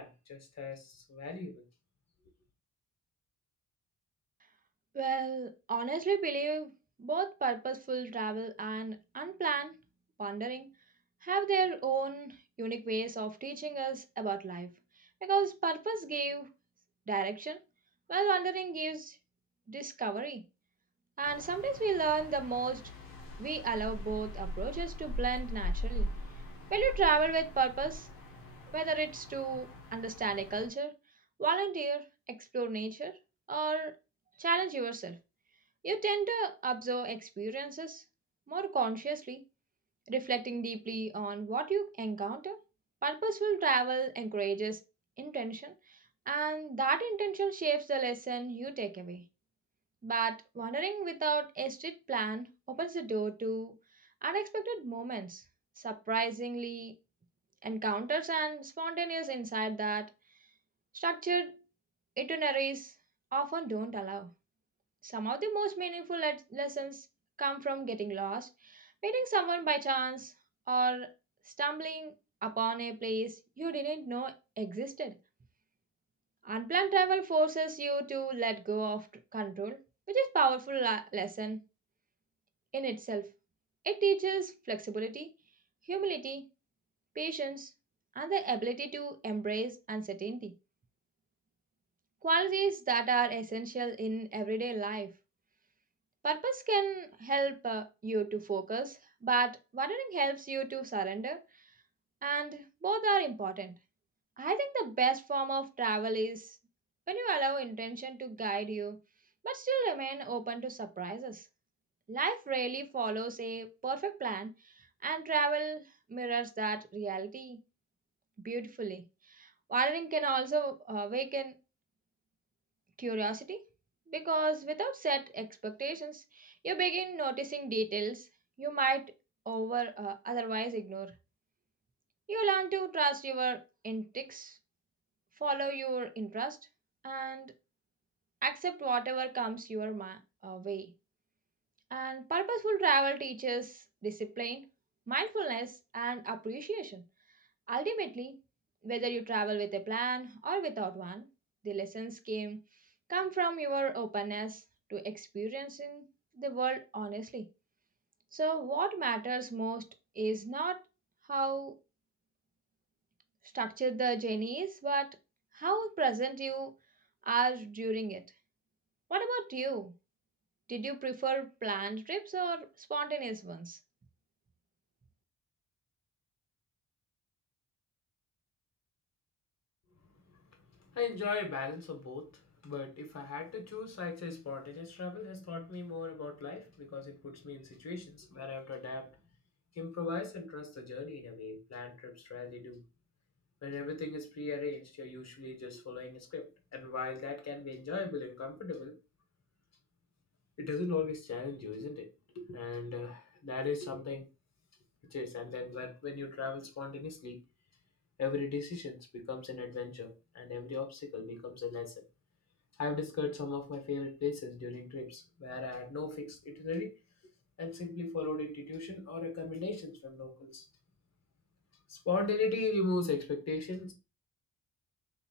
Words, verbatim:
just as valuable. Well, honestly, believe both purposeful travel and unplanned wandering have their own unique ways of teaching us about life. Because purpose gives direction, while wandering gives discovery. And sometimes we learn the most, we allow both approaches to blend naturally. When you travel with purpose, whether it's to understand a culture, volunteer, explore nature, or challenge yourself, you tend to observe experiences more consciously, reflecting deeply on what you encounter. Purposeful travel encourages intention, and that intention shapes the lesson you take away. But wandering without a strict plan opens the door to unexpected moments, surprisingly encounters, and spontaneous insight that structured itineraries often don't allow. Some of the most meaningful le- lessons come from getting lost, meeting someone by chance, or stumbling upon a place you didn't know existed. Unplanned travel forces you to let go of control, which is powerful la- lesson in itself. It teaches flexibility, humility, patience, and the ability to embrace uncertainty. Qualities that are essential in everyday life. Purpose can help uh, you to focus, but wandering helps you to surrender, and both are important. I think the best form of travel is when you allow intention to guide you, but still remain open to surprises. Life rarely follows a perfect plan, and travel mirrors that reality beautifully. Wandering can also awaken curiosity because without set expectations, you begin noticing details you might over uh, otherwise ignore. You learn to trust your instincts, follow your interest, and accept whatever comes your ma- uh, way. And purposeful travel teaches discipline, mindfulness, and appreciation. Ultimately, whether you travel with a plan or without one, the lessons came come from your openness to experiencing the world honestly. So what matters most is not how structured the journey is, but how present you are during it. What about you? Did you prefer planned trips or spontaneous ones? I enjoy a balance of both, but if I had to choose, I'd say spontaneous travel has taught me more about life because it puts me in situations where I have to adapt, improvise, and trust the journey in a way planned trips rarely do. When everything is prearranged, you're usually just following a script, and while that can be enjoyable and comfortable, it doesn't always challenge you, isn't it? And uh, that is something which is, and then when, when you travel spontaneously, every decision becomes an adventure, and every obstacle becomes a lesson. I've discovered some of my favorite places during trips where I had no fixed itinerary and simply followed intuition or recommendations from locals. Spontaneity removes expectations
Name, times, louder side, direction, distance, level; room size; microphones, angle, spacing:
voice 1, 0.0-1.6 180.9-182.3 182.6-189.2 189.8-192.8 193.6-198.9 200.6-202.1 202.3-204.3 205.1-207.4 208.2-211.9 212.8-216.9 217.6-220.6 221.9-223.9, left 4 dB, 50° left, 1.4 m, -38 dB
voice 2, 4.9-6.7 7.0-9.7 10.2-10.7 11.2-14.7 15.2-16.5 17.1-17.6 18.1-19.2 19.7-20.4 21.2-22.8 23.4-26.1 26.7-28.1 28.7-30.9 31.4-33.2 33.5-33.9 34.4-35.2 35.8-38.0 38.5-39.4 40.1-42.6 43.0-44.8 45.2-45.7 46.3-49.2 50.0-52.5 52.8-53.7 54.2-55.4 55.8-56.9 57.6-60.1 60.9-61.6 62.2-62.9 63.3-64.3 65.0-67.0 67.4-70.3 70.7-71.1 71.6-72.1 72.4-75.1 76.4-79.1 79.3-79.8 80.1-81.6 82.7-83.3 83.8-85.3 85.9-86.4 87.2-87.7 88.2-90.5 92.2-95.1 96.2-101.4 102.2-103.7 104.4-106.5 107.1-109.0 109.4-111.4 112.1-114.5 115.0-115.8 116.1-117.6 118.4-119.0 119.4-121.5 123.0-123.6 124.1-128.3 128.6-129.1 129.5-131.1 132.3-134.6 135.4-136.6 137.0-137.5 138.4-140.9 141.9-144.6 145.1-147.0 147.7-148.3 148.8-151.3 151.6-152.6 153.1-154.6 154.9-156.0 156.4-157.4 158.3-159.8 160.2-160.8 161.3-161.7 163.5-165.1 165.5-166.7 167.3-168.2 169.1-169.9 170.7-173.8, right 4 dB, 25° right, 0.8 m, -33 dB
sound 1, 21.2-30.7, equal, 90° left, 0.9 m, -40 dB
2.9 x 2.8 x 4.2 m
hypercardioid pair, 45°, 35 cm